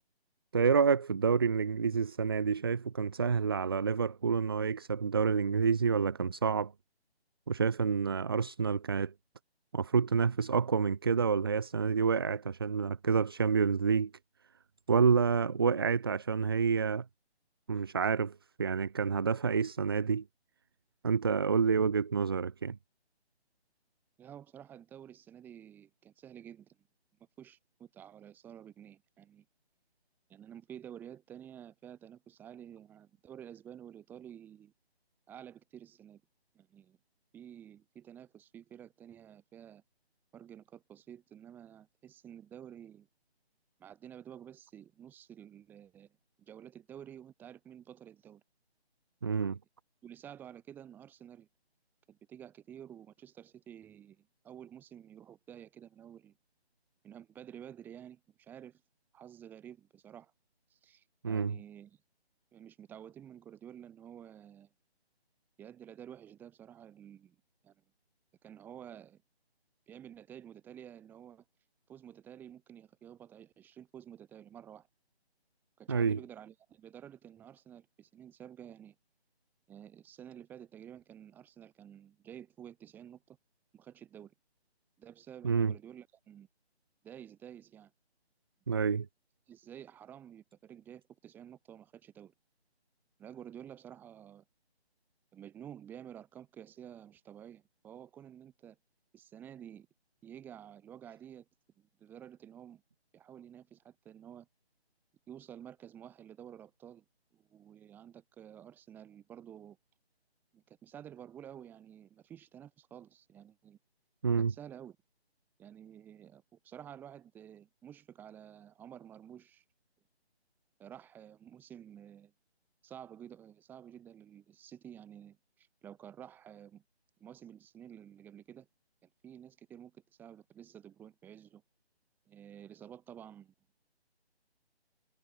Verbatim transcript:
انت ايه رأيك في الدوري الانجليزي السنة دي؟ شايفه كان سهل على ليفربول ان هو يكسب الدوري الانجليزي ولا كان صعب؟ وشايف ان ارسنال كانت المفروض تنافس اقوى من كده، ولا هي السنة دي وقعت عشان مركزة في الشامبيونز ليج، ولا وقعت عشان هي مش عارف يعني كان هدفها ايه السنة دي؟ انت قول لي وجهة نظرك يعني. لا، هو بصراحة الدوري السنة دي كان سهل جدا. ما فيهوش متعة ولا إثارة بجنيه يعني. يعني أنا في دوريات تانية فيها تنافس عالي عن الدوري الأسباني والإيطالي، أعلى بكتير السنة دي يعني. في في تنافس في فرق تانية فيها فرق نقاط بسيط، إنما تحس إن الدوري معدينا بدوبك بس نص ال- جولات الدوري وأنت عارف مين بطل الدوري امم. يعني. واللي ساعدوا على كده إن أرسنال كانت بتيجي كتير، ومانشستر سيتي أول موسم يروحوا في داهية كده من أول من بدري بدري يعني. مش عارف، حظ غريب بصراحة امم. يعني. مش متعودين من جوارديولا إن هو يأدي الأداء الوحش ده بصراحة ال- يعني. كان هو بيعمل نتائج متتالية، إن هو فوز متتالي ممكن يخ- يخبط عشرين فوز متتالي مرة واحدة. ما كانش اي. حد بيقدر عليه يعني، لدرجة إن أرسنال في سنين سابقة يعني. آه، السنة اللي فاتت تقريبا كان أرسنال كان جايب فوق التسعين نقطة وما خدش الدوري. ده بسبب إن امم. جوارديولا كان دايس دايس يعني. اي. ازاي حرام يبقى فريق جاي فوق تسعين نقطة وما خدش دوري؟ لا، جوارديولا بصراحة مجنون، بيعمل أرقام قياسية مش طبيعية. فهو كون إن أنت السنة دي يجع الوجعة ديت لدرجة إن هو بيحاول ينافس حتى إن هو يوصل مركز مؤهل لدوري الأبطال. وعندك أرسنال برضو كانت مساعدة ليفربول أوي يعني. مفيش تنافس خالص يعني، كانت امم. سهلة أوي يعني. وبصراحة الواحد مشفق على عمر مرموش. راح موسم صعب جدا صعب جدا للسيتي يعني. لو كان راح مواسم السنين اللي قبل كده كان في ناس كتير ممكن تساعده. كان لسه دي بروين في عزه. إيه، الإصابات طبعا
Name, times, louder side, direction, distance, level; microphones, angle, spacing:
voice 1, 0.5-6.7 7.5-9.1 9.7-14.1 14.9-17.0 17.7-20.2 21.0-22.8 49.2-49.6 61.2-61.6 75.9-76.2 85.4-85.7 88.7-89.1 114.2-114.5, right 5 dB, 20° right, 0.9 m, -28 dB
voice 2, 24.2-26.8 27.4-29.4 30.3-34.7 35.3-36.2 36.5-37.0 37.3-39.8 40.3-43.1 43.8-46.1 46.4-48.4 49.2-49.6 50.0-51.5 52.1-56.3 57.0-58.8 59.1-60.3 60.7-62.0 62.5-64.7 65.6-67.4 67.6-67.7 68.4-69.2 69.9-71.4 71.9-74.9 75.8-78.9 79.7-83.4 83.7-84.3 85.0-86.5 87.0-87.9 89.5-92.3 93.2-94.4 95.3-98.8 99.1-99.9 100.2-101.4 101.8-102.8 103.1-104.5 105.3-107.0 107.3-109.8 110.5-113.8 114.4-115.0 115.6-119.6 120.8-122.3 122.8-126.8 127.2-128.7 129.0-131.6 132.3-133.5, right 9 dB, 5° right, 3.1 m, -51 dB
figure-of-eight pair, 165°, 33 cm